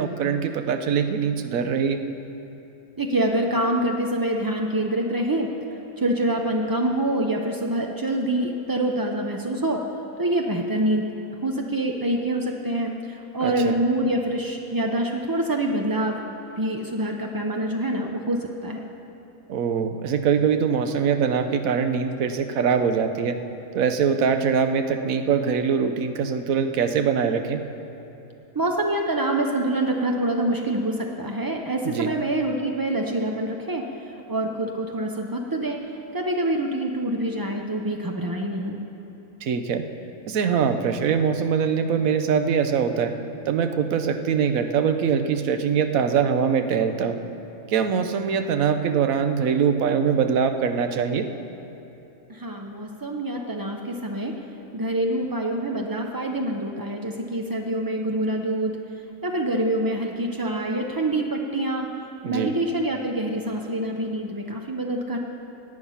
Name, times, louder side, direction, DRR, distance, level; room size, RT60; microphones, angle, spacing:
voice 1, 0.0-2.0 13.4-13.8 19.5-23.4 23.7-27.6 31.8-32.1 39.4-39.9 40.3-43.1 43.4-47.2 47.7-51.3 62.2-62.5, right 6 dB, 75° right, 8 dB, 1.2 m, -23 dB
voice 2, 3.0-5.5 6.0-9.9 10.2-11.1 11.4-16.2 16.6-18.8 28.5-38.8 52.3-54.4 54.7-58.7 59.2-61.9 62.3-65.2, right 1 dB, 35° right, 2 dB, 0.3 m, -26 dB
17.5 x 8.7 x 5.7 m, 3.0 s
omnidirectional pair, 1.5 m